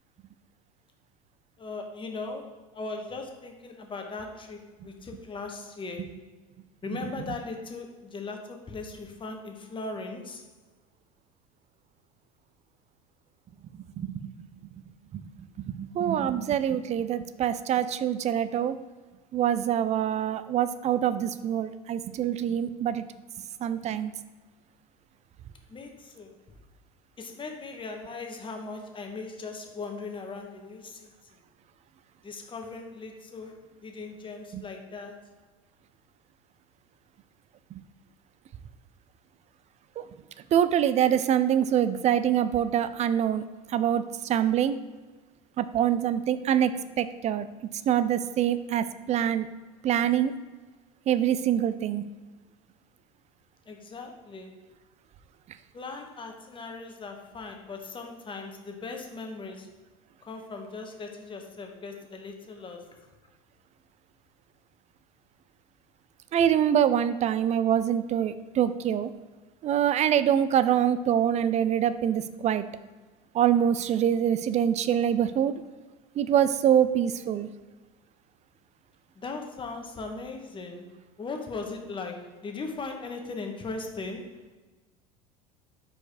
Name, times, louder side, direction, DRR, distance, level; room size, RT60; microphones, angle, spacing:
voice 1, 1.6-6.1 6.8-10.4 25.7-26.3 27.2-31.1 32.2-35.2 53.6-54.6 55.7-59.7 60.2-62.9 79.1-80.9 81.2-84.4, left 3 dB, 25° left, 3 dB, 1.2 m, -39 dB
voice 2, 15.8-18.8 19.3-23.0 23.6-24.1 40.0-40.1 40.5-43.4 43.7-44.8 45.6-47.5 47.9-49.5 49.8-50.3 51.1-52.0 66.3-69.1 69.6-72.7 73.3-75.6 76.2-77.5, right 9 dB, 35° right, 13 dB, 0.5 m, -25 dB
4.9 x 4.8 x 4.8 m, 1.3 s
hypercardioid pair, 75°, 19 cm